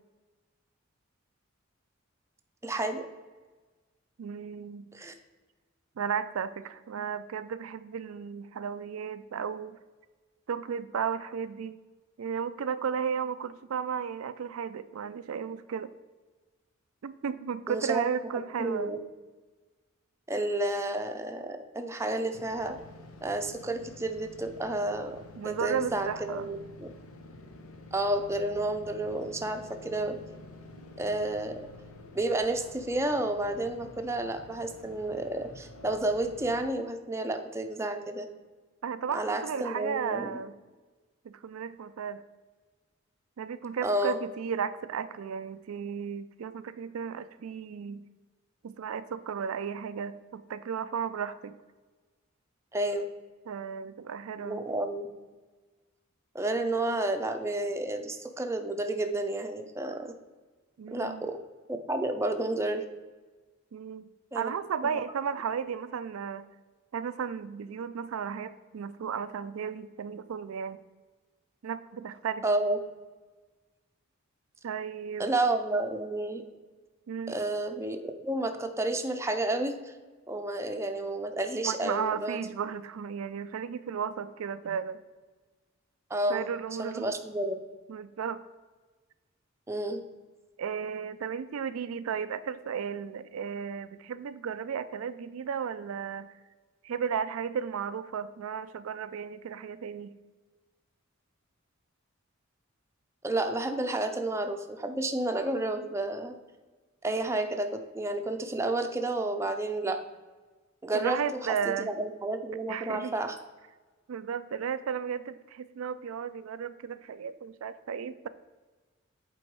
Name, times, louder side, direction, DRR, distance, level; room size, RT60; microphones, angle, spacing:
voice 1, 2.6-3.1 4.9-5.1 17.7-18.0 18.3-19.0 20.3-22.7 23.2-26.9 27.9-30.2 31.0-31.5 32.1-38.3 39.1-40.4 43.8-44.2 52.7-53.1 54.4-55.1 56.3-60.1 60.9-61.4 61.7-62.8 64.3-64.5 72.4-72.8 75.2-76.4 77.3-79.9 80.3-82.4 86.1-86.5 86.8-87.6 89.7-90.0 103.2-106.3 107.0-110.0 110.8-111.4 111.8-113.4, right 2 dB, 15° right, 5 dB, 0.6 m, -31 dB
voice 2, 4.2-4.8 6.0-9.8 10.5-11.8 12.2-15.9 17.0-18.9 25.4-26.5 38.8-40.5 41.2-42.2 43.4-48.0 48.6-51.5 53.5-54.6 60.8-61.3 63.7-64.1 64.3-66.4 66.9-70.8 71.6-72.4 74.6-75.3 77.1-77.4 81.6-85.0 86.3-87.1 87.9-88.4 90.6-96.3 96.8-100.1 110.9-111.9 112.7-113.1 114.1-118.3, right 7 dB, 90° right, 12 dB, 0.4 m, -34 dB
sound 1, 22.3-36.6, left 2 dB, 90° left, 0.9 m, -49 dB
7.7 x 4.5 x 4.7 m, 1.3 s
head